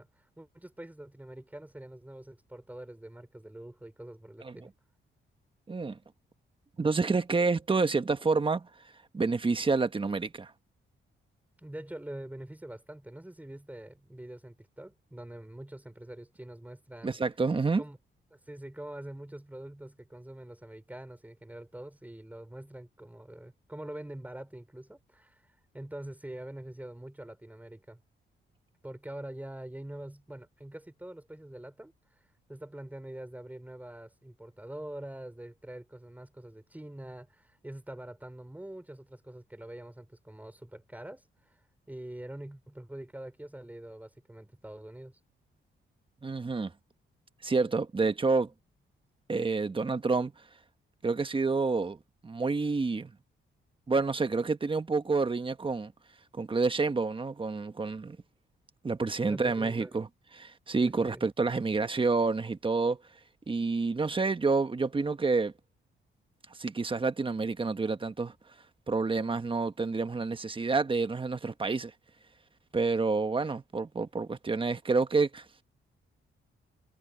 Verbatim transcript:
Muchos países latinoamericanos serían los nuevos exportadores de marcas de lujo y cosas por el estilo. Mm. Entonces, ¿crees que esto de cierta forma beneficia a Latinoamérica? De hecho, le beneficia bastante. No sé si viste videos en TikTok donde muchos empresarios chinos muestran Exacto. Ujú. cómo, sí, sí, cómo hacen muchos productos que consumen los americanos y en general todos y lo muestran como, eh, cómo lo venden barato incluso. Entonces sí, ha beneficiado mucho a Latinoamérica. Porque ahora ya, ya hay nuevas, bueno, en casi todos los países de LATAM se está planteando ideas de abrir nuevas importadoras, de traer cosas, más cosas de China, y eso está abaratando muchas otras cosas que lo veíamos antes como súper caras. Y el único perjudicado aquí ha salido básicamente Estados Unidos. Ujú. Cierto. De hecho, eh, Donald Trump creo que ha sido muy, bueno, no sé, creo que tenía un poco de riña con, con Claudia Sheinbaum, ¿no? Con, con la La presidenta de presidenta, México. Sí, con sí. respecto a las emigraciones y todo. Y no sé, yo, yo opino que si quizás Latinoamérica no tuviera tantos problemas, no tendríamos la necesidad de irnos a nuestros países. Pero bueno, por, por, por cuestiones, creo que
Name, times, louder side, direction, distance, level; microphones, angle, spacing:
voice 1, 0.0-4.7 11.6-17.2 17.8-18.0 18.3-25.4 25.7-28.0 28.8-31.9 32.5-41.6 41.9-45.2 59.2-60.0 60.8-61.2, right 1 dB, 10° right, 3.9 m, -45 dB
voice 2, 5.7-6.0 6.8-8.7 9.1-10.5 17.0-17.8 46.2-46.7 47.4-48.5 49.3-50.3 51.0-52.0 52.2-53.1 53.9-55.9 56.3-58.2 58.8-60.1 60.3-63.0 63.5-65.5 66.5-68.3 68.9-71.9 72.7-75.4, right 4 dB, 25° right, 1.3 m, -28 dB
cardioid pair, 105°, 20 cm